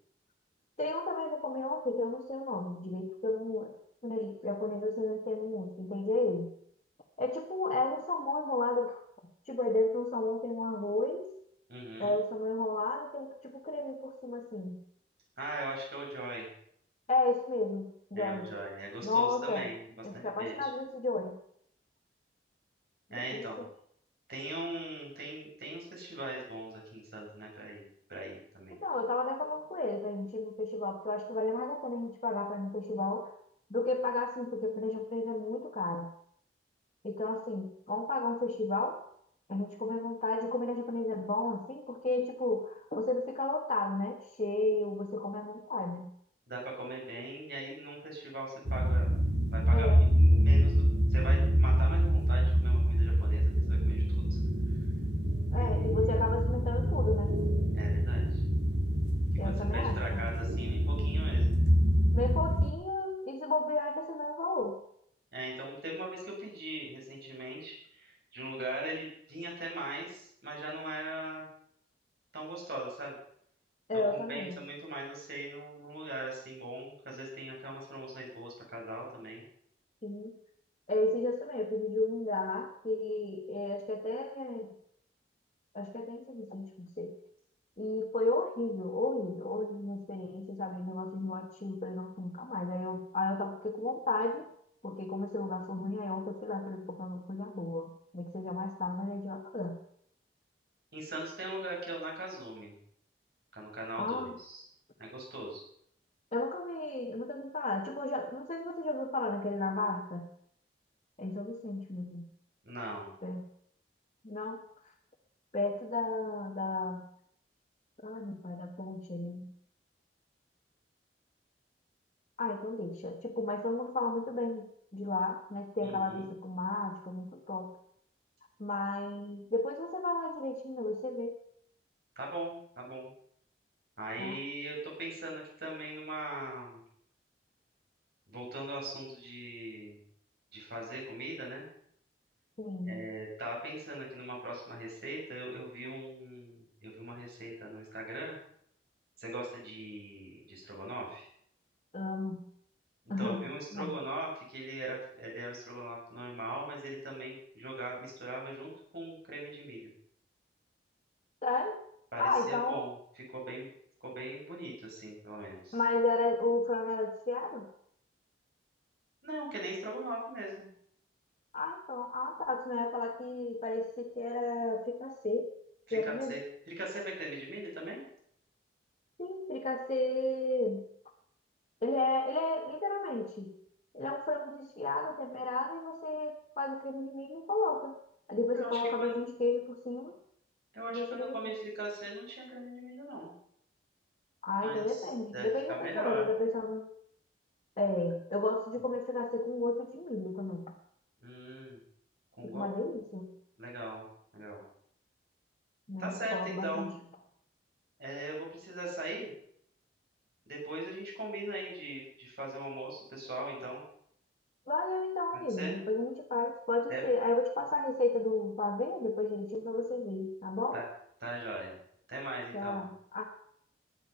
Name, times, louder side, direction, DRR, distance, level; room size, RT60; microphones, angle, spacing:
voice 1, 0.8-3.7 4.0-6.5 7.2-9.0 9.4-11.3 12.0-14.8 17.1-18.5 19.0-19.7 20.0-21.3 23.1-23.5 28.7-33.3 33.7-36.1 37.0-39.0 39.5-46.0 49.7-50.0 55.5-57.3 59.4-60.2 62.1-64.8 73.9-74.6 80.0-80.3 80.9-84.7 85.7-87.2 87.8-94.5 94.8-99.8 104.0-104.3 106.3-110.3 111.2-112.2 113.2-113.4 114.2-114.6 115.5-117.0 118.0-119.5 122.4-127.7 128.6-131.4 134.2-134.4 142.6-143.0 151.9-152.4 153.1-153.4 153.7-153.9 161.4-161.8 162.2-162.8 165.7-167.6 171.5-175.5 175.9-176.3 179.2-180.8 181.8-183.5 183.9-188.0 188.3-190.1 190.9-191.4 194.4-196.9 197.8-200.7 202.4-203.3 205.9-206.9 214.7-220.8 222.5-223.2, left 2 dB, 40° left, 0 dB, 1.5 m, -33 dB
voice 2, 11.7-12.1 15.4-16.5 18.1-19.8 20.1-20.7 23.1-23.6 24.3-28.8 46.5-49.1 49.5-50.8 51.1-54.4 55.5-56.3 57.7-58.4 59.4-61.6 65.3-71.5 72.3-73.1 73.9-79.4 100.9-102.7 103.5-104.6 105.0-105.6 112.6-113.1 125.8-126.2 132.2-133.1 134.0-136.8 138.3-140.0 140.5-141.7 142.9-148.4 149.2-151.3 153.2-159.9 162.1-162.9 163.3-163.7 164.0-165.8 169.2-170.7 175.9-176.4 176.7-178.1 188.5-189.2 190.7-193.3 194.6-195.1 195.3-196.3 201.2-201.8 202.4-202.6 203.6-204.1 204.3-204.6 206.0-206.9 208.0-209.3 210.5-213.8 215.3-215.8 216.9-217.0 220.7-220.9 221.2-221.8 222.1-222.8, right 1 dB, 60° right, -1 dB, 7.3 m, -40 dB
sound 1, 48.6-62.7, equal, 80° right, 2.5 m, -26 dB
17.0 x 11.0 x 5.8 m, 0.66 s
head